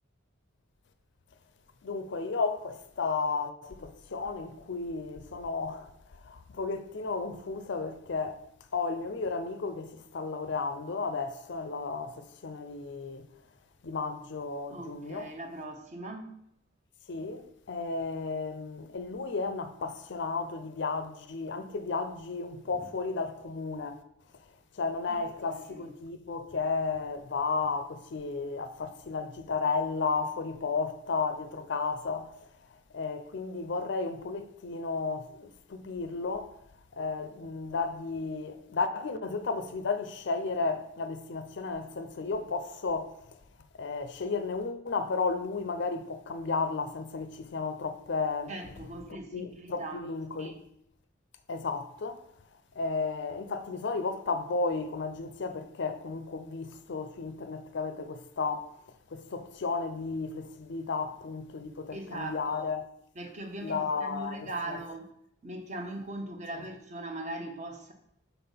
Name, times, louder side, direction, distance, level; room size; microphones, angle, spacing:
voice 1, 1.8-5.9 6.2-8.4 8.7-13.3 13.8-15.3 17.1-24.0 24.8-32.3 32.9-36.6 36.9-43.2 43.8-48.5 49.3-50.5 51.5-52.2 52.8-58.7 59.1-62.8 63.6-64.8 66.5-66.6, left 4 dB, 60° left, 0.5 m, -33 dB
voice 2, 14.7-16.5 25.1-25.2 25.5-25.9 48.5-50.1 50.4-50.6 61.9-62.7 63.1-65.1 65.4-67.9, right 2 dB, 35° right, 0.9 m, -40 dB
5.8 x 4.1 x 5.5 m
head